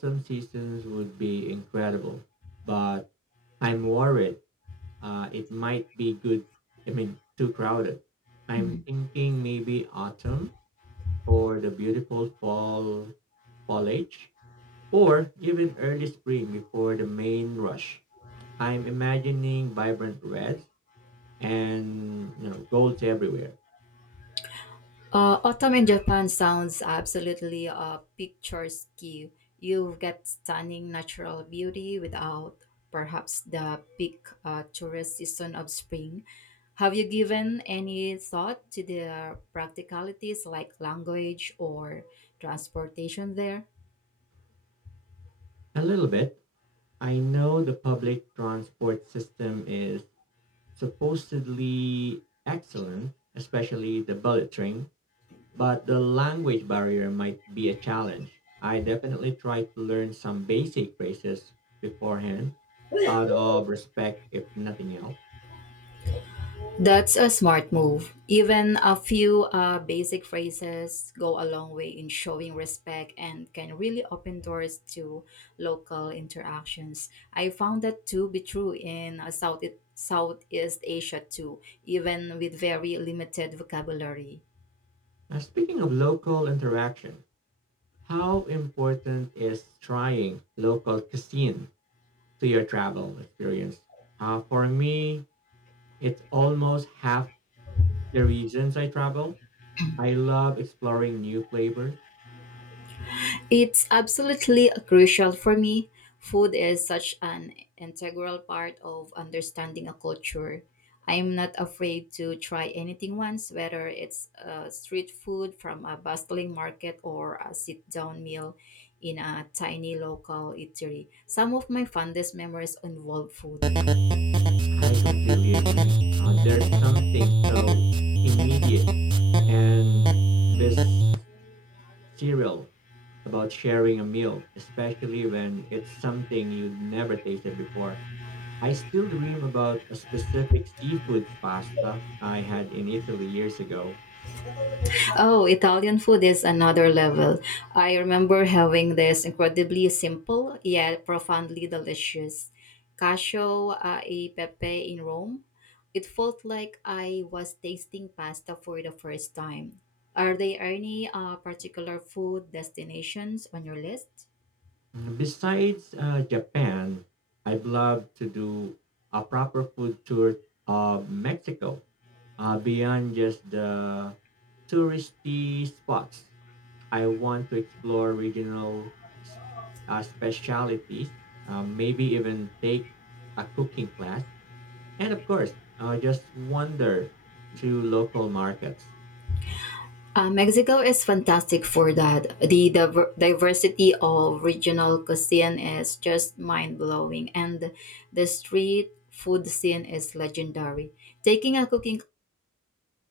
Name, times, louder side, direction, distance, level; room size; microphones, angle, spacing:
voice 1, 0.0-2.2 2.6-3.0 3.6-4.3 5.0-6.4 6.9-8.0 8.5-10.5 11.3-13.1 13.7-14.3 14.9-18.0 18.6-20.6 21.4-23.5 45.7-46.3 47.0-50.0 50.8-52.2 52.5-53.1 53.3-54.9 55.6-58.3 58.6-61.4 62.0-62.5 63.1-65.1 85.3-87.2 88.1-91.7 92.4-93.8 94.2-95.2 96.0-97.2 98.1-99.3 100.0-101.9 124.7-127.8 128.2-128.8 129.5-130.1 130.5-131.0 132.2-132.6 133.2-138.0 138.6-144.0 164.9-167.0 167.4-168.7 169.1-170.3 170.7-171.8 172.4-174.1 174.7-176.2 176.9-178.9 179.3-179.4 179.9-181.1 181.5-182.8 183.6-184.2 185.0-185.5 185.8-187.1 187.6-188.7, right 2 dB, 85° right, 1.2 m, -27 dB
voice 2, 11.1-11.4 18.3-18.5 24.4-24.8 25.1-28.7 29.0-29.3 29.6-30.1 30.5-32.5 32.9-36.2 36.8-42.0 42.4-43.6 62.9-63.6 65.5-65.6 66.0-70.9 71.2-74.7 75.0-75.2 75.6-77.0 77.4-79.7 80.1-81.6 81.9-84.4 97.7-98.1 99.8-100.0 102.3-105.8 106.2-107.5 107.8-110.6 111.1-114.1 114.4-117.5 117.9-118.5 119.0-121.0 121.4-123.6 137.6-138.9 140.2-140.4 140.9-141.1 141.7-142.6 142.9-143.1 144.1-152.3 153.0-155.4 156.2-158.3 158.7-159.7 160.2-164.0 179.2-179.9 181.4-181.5 183.3-183.4 184.5-185.0 187.5-187.6 189.3-198.8 199.2-200.9 201.2-202.0, left 3 dB, 35° left, 0.7 m, -26 dB
sound 1, 123.6-131.2, right 3 dB, 25° right, 0.4 m, -21 dB
4.9 x 2.6 x 3.8 m
head